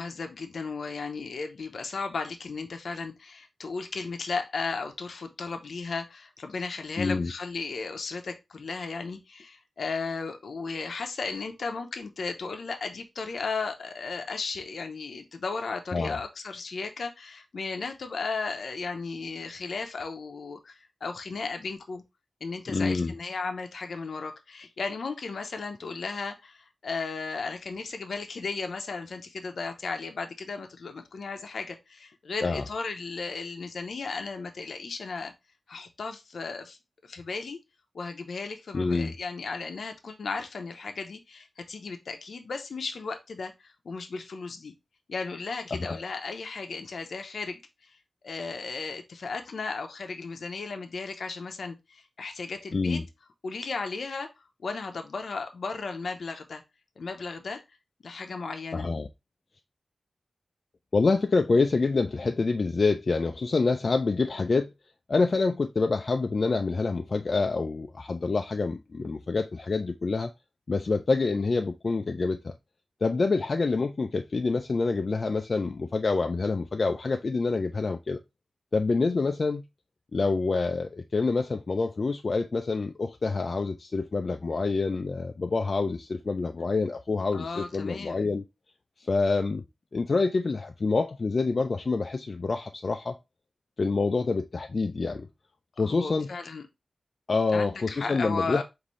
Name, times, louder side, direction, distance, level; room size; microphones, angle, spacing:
voice 1, 0.0-22.0 22.4-35.3 35.7-36.8 37.0-37.6 37.9-44.7 45.1-48.0 48.2-53.0 53.4-54.3 54.6-56.6 57.0-57.6 58.0-58.9 87.3-88.3 95.8-96.6 97.5-98.6, left 4 dB, 80° left, 0.7 m, -35 dB
voice 2, 7.0-7.3 15.9-16.2 22.7-23.1 32.4-32.6 38.7-39.1 45.7-46.0 52.7-53.0 58.7-59.1 60.9-64.7 65.1-70.3 70.7-72.5 73.0-78.2 78.7-79.6 80.1-88.4 89.0-89.6 89.9-93.2 93.8-95.3 95.8-96.3 97.3-98.6, left 3 dB, 50° left, 0.3 m, -27 dB
5.3 x 2.6 x 3.0 m
wide cardioid pair, 130°, 0 cm